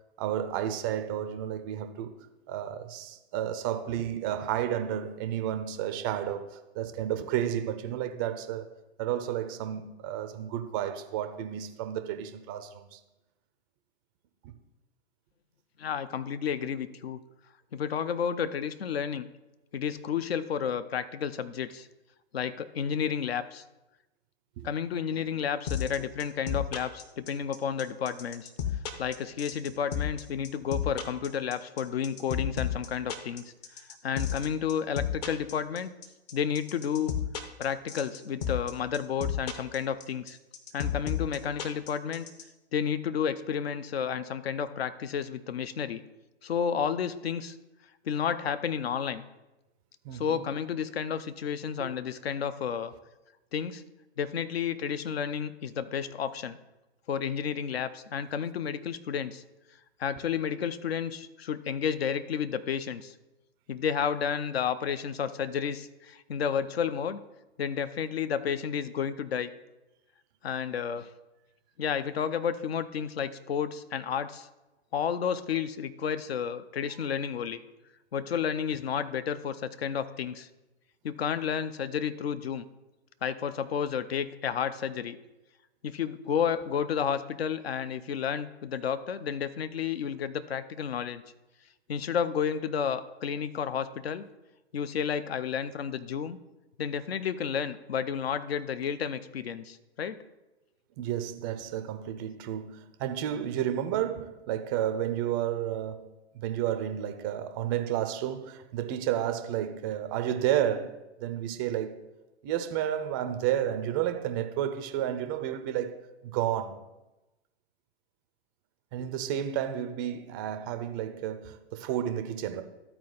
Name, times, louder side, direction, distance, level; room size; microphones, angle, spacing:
voice 1, 0.2-2.1 2.5-8.7 9.0-13.0 14.4-14.6 24.6-24.7 50.0-50.5 51.8-51.9 101.0-112.0 112.4-116.8 118.9-122.6, right 11 dB, 20° right, 0.4 m, -31 dB
voice 2, 15.8-17.2 17.7-19.3 19.7-21.9 22.3-23.6 24.6-28.5 29.0-33.4 34.0-35.9 36.3-37.1 37.6-40.4 40.7-42.3 42.7-46.0 46.4-47.6 48.0-49.2 50.1-52.9 53.5-53.8 54.2-56.6 57.1-59.4 60.0-63.1 63.7-67.2 67.6-69.5 70.4-71.1 71.8-74.5 74.9-77.6 78.1-80.5 81.0-82.6 83.2-85.2 85.8-91.2 91.9-94.3 94.7-96.4 96.8-100.2, left 7 dB, 65° left, 0.6 m, -31 dB
sound 1, 25.7-42.4, left 9 dB, 40° left, 0.9 m, -32 dB
12.5 x 4.4 x 3.9 m
figure-of-eight pair, 115°, 33 cm